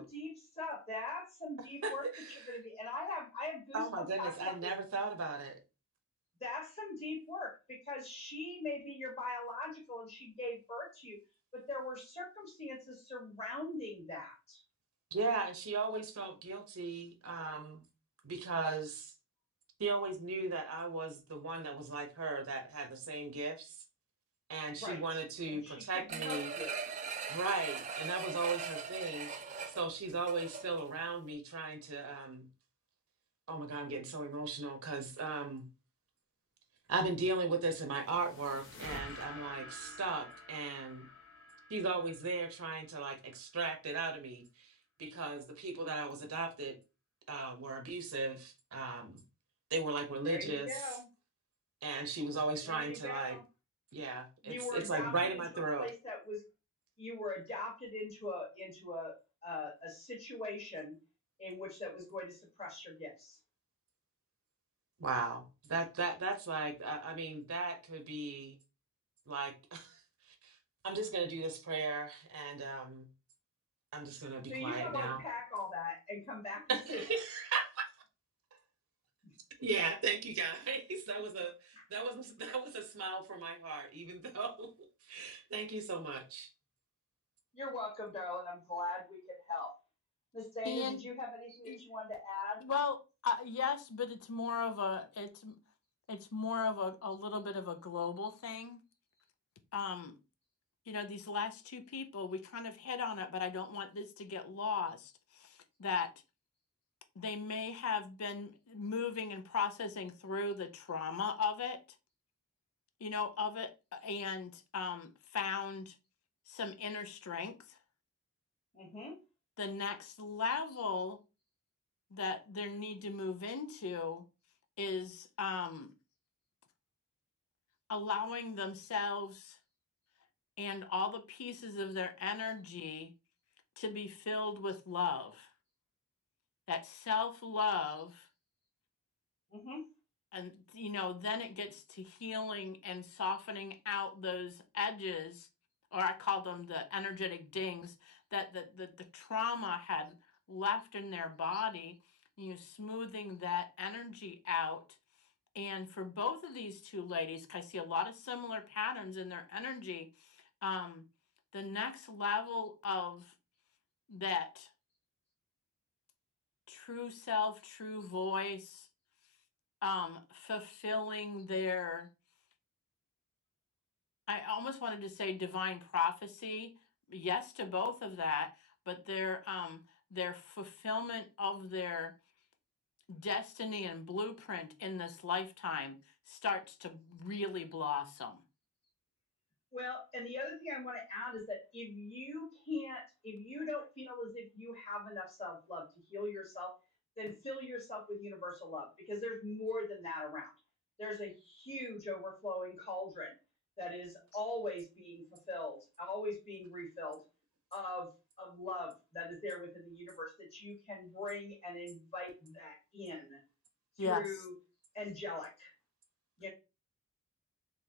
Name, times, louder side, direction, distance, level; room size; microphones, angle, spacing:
voice 1, 0.0-2.1 2.5-4.6 6.4-11.2 11.5-14.6 24.7-25.0 25.5-26.8 50.2-51.0 52.7-53.4 54.4-55.4 55.8-56.4 57.0-59.1 59.4-61.0 61.4-63.4 74.5-76.6 76.9-77.0 79.2-79.3 87.5-89.7 90.3-92.6 118.7-119.2 139.5-139.8 189.7-196.7 197.2-200.5 201.0-203.3 203.8-207.2 207.7-208.1 208.4-213.4 214.0-214.5 214.9-215.7 216.4-216.5, left 2 dB, 30° left, 1.4 m, -42 dB
voice 2, 1.8-2.4 3.7-5.6 15.1-17.8 18.2-19.1 19.8-23.7 24.5-26.5 27.3-32.4 33.5-35.7 36.9-41.1 41.7-44.7 45.0-46.8 47.3-49.2 49.7-50.8 51.8-53.4 53.9-55.9 65.0-65.4 65.7-68.5 69.3-70.0 70.4-70.5 70.8-73.1 73.9-75.2 76.7-77.9 79.6-84.7 85.1-86.5, right 3 dB, 80° right, 0.9 m, -37 dB
sound 1, 26.1-30.9 31.3-31.4, right 5 dB, 35° right, 0.4 m, -41 dB
sound 2, 37.6-43.0, left 2 dB, 55° left, 0.9 m, -50 dB
voice 3, 90.6-91.0 91.7-91.8 92.6-93.0 93.2-95.6 96.1-98.8 99.7-100.2 100.9-106.1 107.2-111.8 113.0-115.9 116.5-117.6 119.6-121.2 122.1-124.3 124.8-125.9 127.9-129.6 130.6-133.1 133.8-135.5 136.7-138.3 140.3-145.5 145.9-150.1 150.5-152.0 152.4-154.8 155.5-160.1 160.6-161.0 161.5-163.3 164.1-164.7 166.7-168.9 169.8-172.1 174.3-176.7 177.1-178.5 178.9-179.8 180.1-182.1 183.1-186.0 186.3-188.4 214.0-214.2, left 5 dB, 80° left, 0.5 m, -37 dB
4.0 x 3.2 x 2.8 m
head